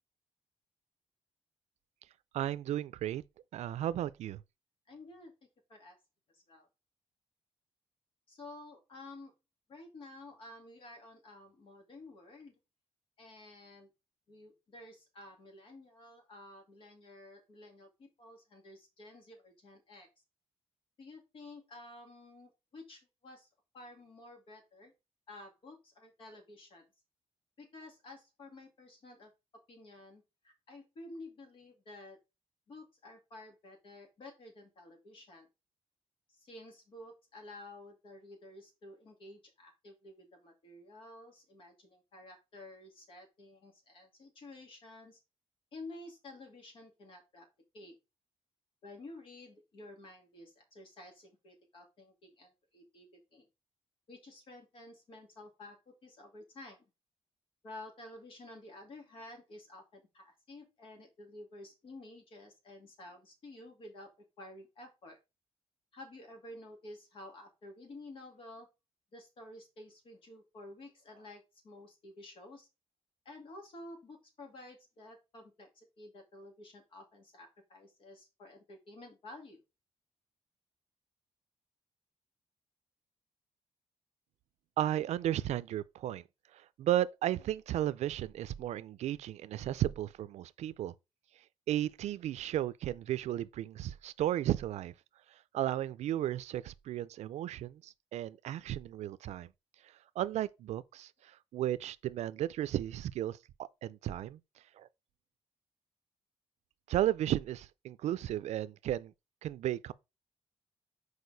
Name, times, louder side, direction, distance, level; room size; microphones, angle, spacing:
voice 1, 2.3-3.2 3.5-4.4 84.8-86.2 86.5-90.9 91.7-94.9 95.5-99.5 100.2-104.4 104.8-104.9 106.9-109.1 109.4-109.9, right 12 dB, 90° right, 0.4 m, -34 dB
voice 2, 4.9-5.3 5.7-6.0 6.3-6.7 8.3-9.3 9.7-12.5 13.2-13.9 14.3-20.1 21.0-23.5 23.7-24.9 25.3-26.8 27.6-29.3 29.7-32.2 32.7-35.5 36.4-45.2 45.7-47.5 47.7-48.0 48.8-53.5 54.1-56.8 57.6-64.1 64.4-65.2 65.9-68.7 69.1-72.7 73.3-79.6, left 2 dB, 50° left, 2.3 m, -52 dB
6.6 x 4.8 x 4.0 m
wide cardioid pair, 175°, 11 cm